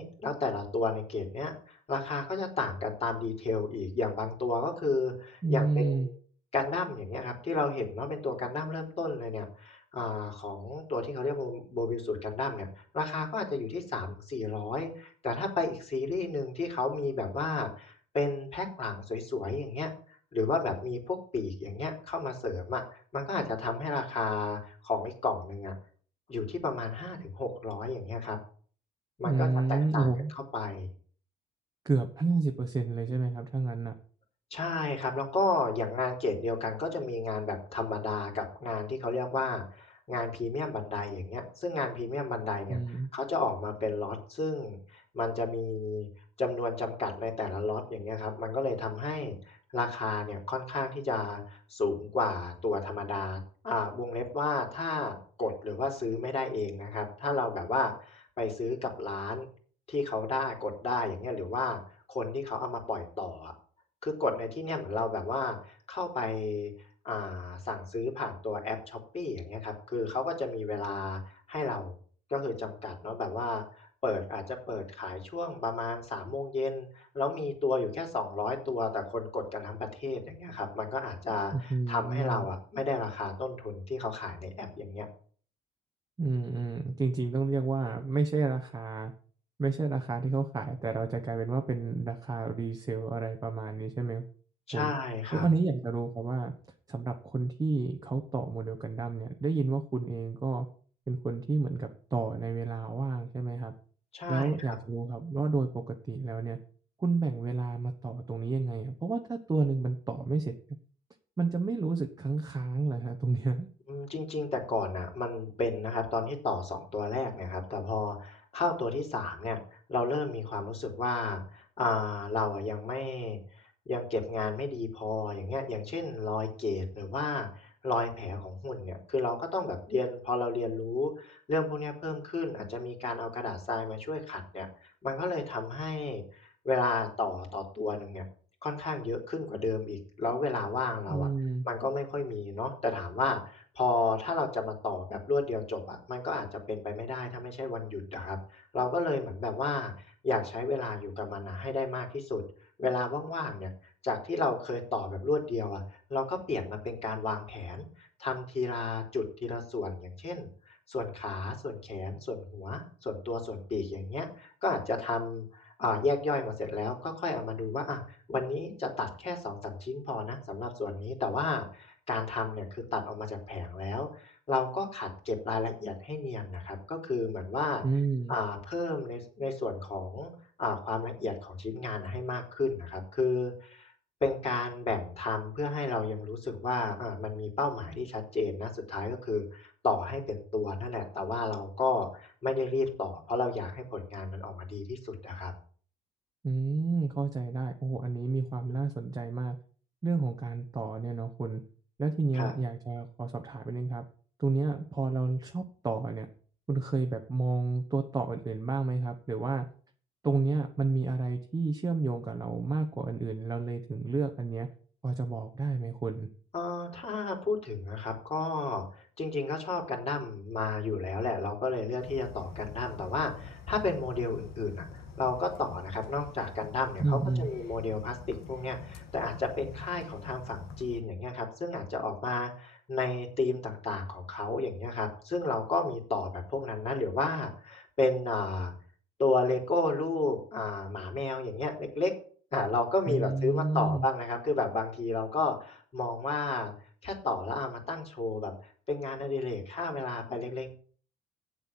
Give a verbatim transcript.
แล้วแต่ละตัวในเกมเนี้ยราคาก็จะต่างกันตาม detail อีกอย่างบางตัวก็คืออือย่างเป็น ม Gundam อย่างเงี้ยครับที่เราเห็นว่าเป็นตัว Gundam เริ่มต้นเลยเนี่ยอ่าของตัวที่เขาเรียกโม Mobile Suit Gundam เนี่ยราคาก็อาจจะอยู่ที่สามถึงสี่ร้อยแต่ถ้าไปอีกซีรีส์หนึ่งที่เขามีแบบว่าเป็นแพ็กหลังสวยๆอย่างเงี้ยหรือว่าแบบมีพวกปีกอย่างเงี้ยเข้ามาเสริมอะมันก็อาจจะทำให้ราคาของอีกกล่องหนึ่งอะอยู่ที่ประมาณห้าถึงหกร้อยอย่างเงี้ยครับ อืมันก็จะแตกมโอ้โฮต่างกันเข้าไป เกือบห้าสิบเปอร์เซ็นต์เปอร์เซ็นต์เลยใช่ไหมครับถ้างั้นน่ะใช่ครับแล้วก็อย่างงานเกรดเดียวกันก็จะมีงานแบบธรรมดากับงานที่เขาเรียกว่างานพรีเมียมบันไดอย่างเงี้ยซึ่งงานพรีเมียมบันไดเนี่ยอืมเขาจะออกมาเป็นล็อตซึ่งมันจะมีจำนวนจำกัดในแต่ละล็อตอย่างเงี้ยครับมันก็เลยทำให้ราคาเนี่ยค่อนข้างที่จะสูงกว่าตัวธรรมดาอ่าวงเล็บว่าถ้ากดหรือว่าซื้อไม่ได้เองนะครับถ้าเราแบบว่าไปซื้อกับร้านที่เขาได้กดได้อย่างเงี้ยหรือว่าคนที่เขาเอามาปล่อยต่ออะ คือกดในที่เนี่ยเหมือนเราแบบว่าเข้าไปอ่าสั่งซื้อผ่านตัวแอป Shopee อย่างเงี้ยครับคือเขาก็จะมีเวลาให้เราก็คือจำกัดเนาะแบบว่าเปิดอาจจะเปิดขายช่วงประมาณสามโมงเย็นแล้วมีตัวอยู่แค่สองร้อยตัวแต่คนกดกันทั้งประเทศอย่างเงี้ยครับมันก็อาจจะอื้อฮืทำให้เราอะอ ไม่ได้ราคาต้นทุนที่เขาขายในแอปอย่างเงี้ยอืมๆจริงๆต้องเรียกว่าไม่ใช่ราคาไม่ใช่ราคาที่เขาขายแต่เราจะกลายเป็นว่าเป็นราคา resale อะไรประมาณนี้ใช่ไหมคุใช่ณครับ แล้วอันนี้อยากจะรู้ครับว่าสำหรับคนที่เขาต่อ Model Gundam เนี่ยได้ยินว่าคุณเองก็เป็นคนที่เหมือนกับต่อในเวลาว่างใช่ไหมครับใช่แล้วอยากครับ จะรู้ครับว่าโดยปกติแล้วเนี่ยคุณแบ่งเวลามาต่อตรงนี้ยังไงอะเพราะว่าถ้าตัวหนึ่งมันต่อไม่เสร็จเนี่ยมันจะไม่รู้สึกค้างๆเหรอครับตรงเนี้ยอืมจริงๆแต่ก่อนน่ะมันเป็นนะครับตอนที่ต่อสองตัวแรกเนี่ยครับแต่พอเข้าตัวที่สามเนี่ยเราเริ่มมีความรู้สึกว่าอ่าเราอะยังไม่ยังเก็บงานไม่ดีพออย่างเงี้ยอย่างเช่นรอยเกรดหรือว่ารอยแผลของหุ่นเนี่ยคือเราก็ต้องแบบเรียนพอเราเรียนรู้เรื่องพวกเนี้ยเพิ่มขึ้นอาจจะมีการเอากระดาษทรายมาช่วยขัดเนี่ยมันก็เลยทำให้เวลาต่อต่อตัวหนึ่งเนี่ยค่อนข้างเยอะขึ้นกว่าเดิมอีกแล้วเวลาว่างอืเราอะมันมก็ไม่ค่อยมีเนาะแต่ถามว่า พอถ้าเราจะมาต่อแบบรวดเดียวจบอะมันก็อาจจะเป็นไปไม่ได้ถ้าไม่ใช่วันหยุดอะครับเราก็เลยเหมือนแบบว่าอยากใช้เวลาอยู่กับมันน่ะให้ได้มากที่สุดเวลาว่างๆเนี่ยจากที่เราเคยต่อแบบรวดเดียวอะเราก็เปลี่ยนมาเป็นการวางแผนทำทีละจุดทีละส่วนอย่างเช่นส่วนขาส่วนแขนส่วนหัวส่วนตัวส่วนปีกอย่างเงี้ยก็อาจจะทำอ่าแยกย่อยมาเสร็จแล้วก็ค่อยเอามาดูว่าอะวันนี้จะตัดแค่สองถึงสามชิ้นพอนะสำหรับส่วนนี้แต่ว่า การทำเนี่ยคือตัดออกมาจากแผงแล้วเราก็ขัดเก็บรายละเอียดให้เนียนน่ะครับก็คือเหมือนว่าอือ่ามเพิ่มในสในส่วนของอ่าความละเอียดของชิ้นงานให้มากขึ้นน่ะครับคือเป็นการแบ่งทำเพื่อให้เรายังรู้สึกว่าอ่ามันมีเป้าหมายที่ชัดเจนณสุดท้ายก็คือต่อให้เป็นตัวนั่นแหละแต่ว่าเราก็ไม่ได้รีบต่อเพราะเราอยากให้ผลงานมันออกมาดีที่สุดอะครับอืมเข้าใจได้โอ้โฮอันนี้มีความน่าสนใจมากเรื่องของการต่อเนี่ยเนาะคุณแล้วทีคเนี้ยรับ อยากจะขอสอบถามนิดหนึ่งครับตรงเนี้ยพอเราชอบต่อเนี่ยคุณเคยแบบมองตัวต่ออื่นๆบ้างไหมครับหรือว่าตรงเนี้ยมันมีอะไรที่เชื่อมโยงกับเรามากกว่าอันอื่นเราเลยถึงเลือกอันเนี้ยพอจะบอกได้ไหมคุณเอ่อถ้าพูดถึงนะครับก็จริงๆก็ชอบ Gundam มาอยู่แล้วแหละเราก็เลยเลือกที่จะต่อ Gundam แต่ว่าถ้าเป็น model อื่นๆน่ะเราก็ต่อนะครับนอกจาก Gundam เนี่ยอืเขาก็จะมี มๆ model พลาสติกพวกเนี้ยแต่อาจจะเป็นค่ายของทางฝั่งจีนอย่างเงี้ยครับซึ่งอาจจะออกมาในธีมต่างๆของเขาอย่างเงี้ยครับซึ่งเราก็มีต่อแบบพวกนั้นนะหรือว่าเป็นอ่าตัวเลโก้รูปอ่าหมาแมวอย่างเงี้ยเล็กๆ อาเราก็อืมีแบบซื้อมาต่อบ้างมนะครับคือแบบบางทีเราก็มองว่าแค่ต่อแล้วเอามาตั้งโชว์แบบเป็นงานอดิเรกฆ่าเวลาไปเล็กๆ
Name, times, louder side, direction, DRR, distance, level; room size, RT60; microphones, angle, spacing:
voice 1, 0.0-6.1 6.5-12.7 12.9-19.9 20.3-22.8 23.1-25.7 26.3-28.4 29.2-30.1 30.5-30.9 34.5-46.1 46.4-53.4 53.6-59.5 59.9-61.8 62.1-63.5 64.0-66.7 67.0-71.9 72.3-85.1 94.7-95.4 104.1-104.8 113.9-119.6 119.9-123.4 123.9-134.7 135.0-138.2 138.6-141.3 141.7-152.4 152.8-153.7 154.0-155.8 156.1-160.5 160.9-177.8 178.3-180.3 180.6-183.9 184.2-195.5 202.3-202.5 216.5-218.8 219.2-238.7 239.2-242.1 242.5-246.7 247.0-248.5 248.9-250.7, left 3 dB, 40° left, 2 dB, 3.8 m, -32 dB
voice 2, 5.4-6.1 29.2-30.3 31.8-33.9 42.7-43.1 81.5-82.5 86.2-89.1 89.6-94.3 94.7-94.9 95.3-96.5 96.9-100.7 101.1-103.7 104.3-106.6 107.0-110.5 111.4-113.7 141.1-141.6 177.8-178.3 196.4-199.6 200.0-201.6 202.0-204.0 204.4-206.3 206.7-209.6 210.2-214.7 215.0-216.3 227.0-227.5 243.0-244.1, right 3 dB, 20° right, 4 dB, 1.3 m, -30 dB
sound 1, 222.0-231.0, left 6 dB, 80° left, 1.9 m, -45 dB
8.2 x 7.7 x 7.6 m, 0.43 s
cardioid pair, 105°, 16 cm